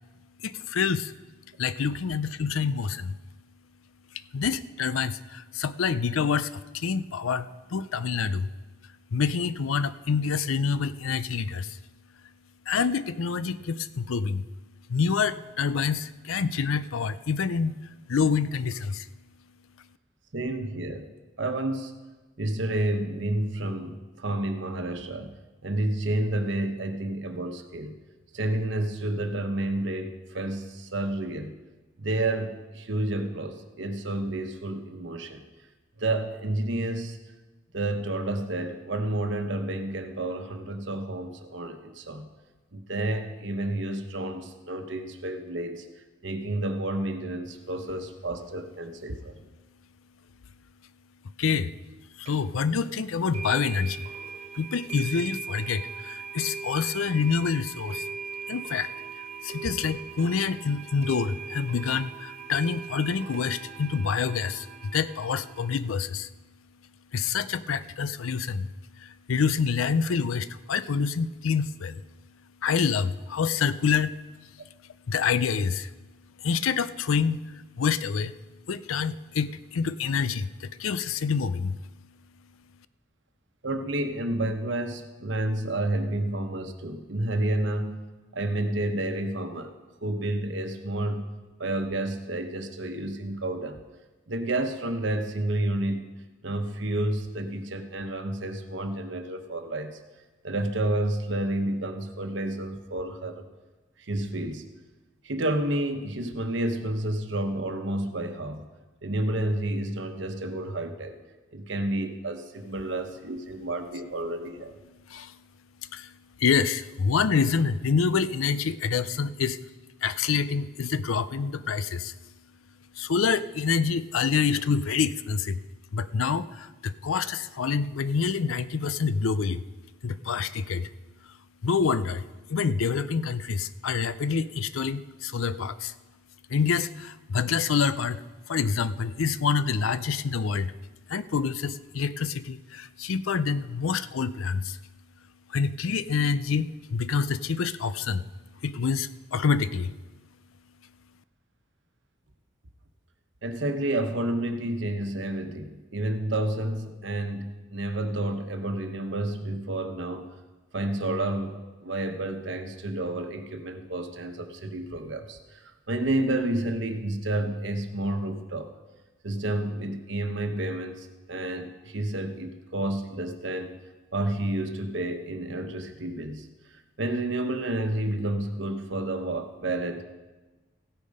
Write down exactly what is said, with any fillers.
It feels like looking at the future in motion. These turbines supply gigawatts of clean power to Tamil Nadu, making it one of India's renewable energy leaders. And the technology keeps improving. Newer turbines can generate power even in low wind conditions. Same here. I once visited a wind from farm in Maharashtra and it changed the way I think about scale. Standing next to the turbine blade felt surreal. They are huge applause, yet so graceful in motion. The engineers that told us that one modern turbine can power hundreds of homes on its own. They even use drones now to inspect blades, making the whole maintenance process faster and safer. Okay, so what do you think about bioenergy? People usually forget it's also a renewable resource. In fact, cities like Pune and In- Indore have begun turning organic waste into biogas that powers public buses. It's such a practical solution, reducing landfill waste while producing clean fuel. I love how circular the idea is. Instead of throwing waste away, we turn it into energy that keeps the city moving. Totally, and biogas plants are helping farmers too. In Haryana, I met a dairy farmer who built a small biogas digester using cow dung. The gas from that single unit now fuels the kitchen and runs a small generator for lights. The leftover slurry becomes fertilizer for her his fields. He told me his monthly expenses dropped almost by half. Renewable energy is not just about high tech, it can be as simple as using what we already have. Yes, one reason renewable energy adoption is accelerating is the drop in the prices. Solar energy earlier used to be very expensive, but now the cost has fallen by nearly ninety percent globally in the past decade. No wonder even developing countries are rapidly installing solar parks. India's Bhadla Solar Park, for example, is one of the largest in the world and produces electricity cheaper than most coal plants. When clean energy becomes the cheapest option, it wins automatically. Exactly, affordability changes everything. Even thousands and never thought about renewables before now find solar viable thanks to lower equipment cost and subsidy programs. My neighbor recently installed a small rooftop system with E M I payments and he said it cost less than what he used to pay in electricity bills. When renewable energy becomes good for the wa- wallet,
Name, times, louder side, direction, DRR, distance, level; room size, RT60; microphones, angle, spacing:
voice 1, 0.4-1.1 1.6-3.1 4.3-8.5 9.1-11.8 12.7-14.4 14.9-19.1 51.4-51.7 52.2-54.1 54.6-58.1 58.5-66.3 67.1-72.0 72.6-74.2 75.1-75.9 76.4-78.4 78.7-81.8 115.1-115.4 115.9-119.6 120.0-122.2 122.9-125.6 125.9-129.6 130.0-130.9 131.6-132.2 132.5-135.9 136.5-140.7 141.1-144.8 145.5-148.2 148.6-149.9, left 5 dB, 85° left, 16 dB, 0.5 m, -27 dB
voice 2, 20.3-21.1 21.4-21.9 22.4-25.4 25.6-28.0 28.3-31.6 32.0-35.4 36.0-37.3 37.7-42.3 42.7-45.9 46.2-49.4 83.6-88.1 88.3-89.7 90.0-91.2 91.6-93.8 94.3-96.0 96.4-100.0 100.4-103.5 104.0-104.7 105.2-108.7 109.0-111.2 111.5-114.7 153.4-160.3 160.7-168.7 169.2-173.7 174.1-180.0, right 1 dB, 65° right, 6 dB, 1.1 m, -30 dB
sound 1, 52.3-52.4 53.3-65.8, right 5 dB, 30° right, 0.9 m, -39 dB
15.5 x 8.5 x 5.4 m, 1.2 s
head